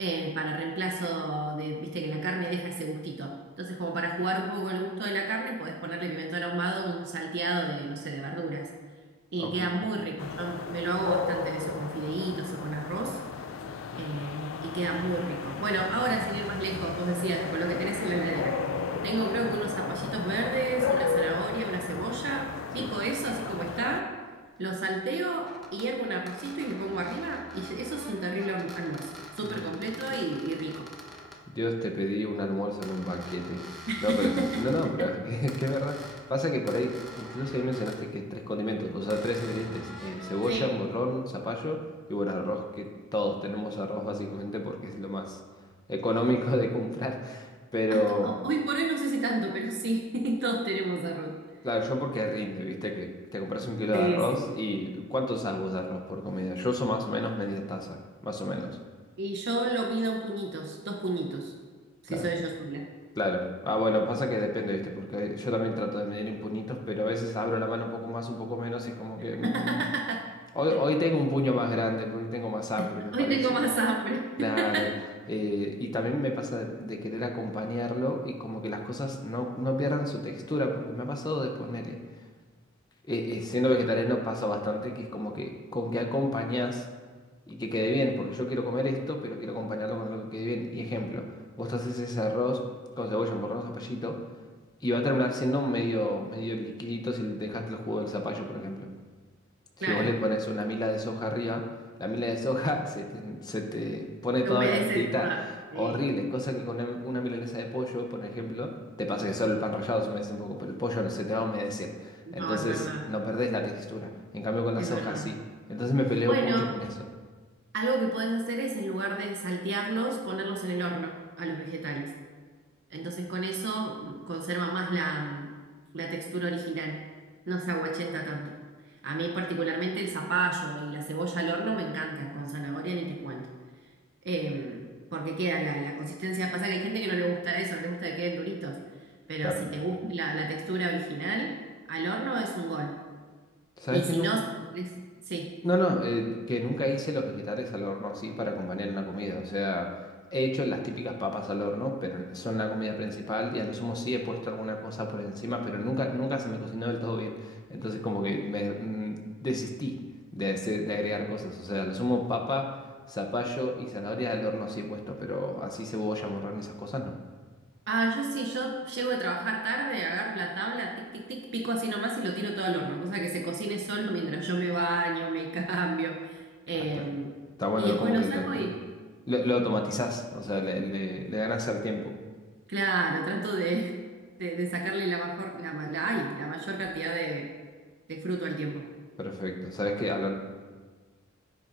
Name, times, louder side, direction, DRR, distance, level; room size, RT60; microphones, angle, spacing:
voice 1, 0.0-8.7 9.3-13.4 14.0-18.6 19.0-24.1 24.6-30.9 33.9-34.6 35.0-35.1 40.5-40.7 47.9-51.4 53.9-54.5 59.2-61.5 62.0-62.8 69.4-70.2 72.8-74.9 99.8-100.1 104.4-105.4 105.7-106.0 112.3-113.0 114.8-115.3 116.3-116.7 117.7-122.1 122.9-125.5 125.9-127.0 127.5-128.6 129.0-133.5 134.2-134.8 135.1-138.8 139.3-141.5 141.9-142.9 143.9-144.4 144.7-144.9 145.3-145.5 167.9-177.3 177.8-178.7 182.7-183.9 184.4-187.5 188.1-188.9, right 2 dB, 60° right, 1 dB, 0.7 m, -31 dB
voice 2, 9.3-9.7 22.8-22.9 29.4-29.7 31.5-33.6 34.0-41.8 42.1-45.4 45.9-48.4 51.6-58.8 62.1-62.3 63.2-69.8 70.5-73.6 74.4-74.9 75.3-82.0 83.1-86.9 87.5-91.2 91.6-92.6 93.0-94.2 94.8-98.9 99.9-101.7 102.0-105.3 105.8-115.4 115.7-116.9 139.4-139.6 143.8-144.4 145.6-149.9 150.3-160.0 160.3-162.8 163.1-167.1 177.6-178.8 179.3-182.2 189.2-190.3, left 1 dB, 20° left, 4 dB, 0.8 m, -30 dB
sound 1, 10.2-24.0, left 5 dB, 80° left, 0.4 m, -33 dB
sound 2, 24.6-24.7 25.4-25.9 26.3-31.4 32.8-34.9 35.5-36.3 36.7-38.0 39.1-40.5, equal, ahead, 1.0 m, -45 dB
10.5 x 9.0 x 2.6 m, 1.4 s
head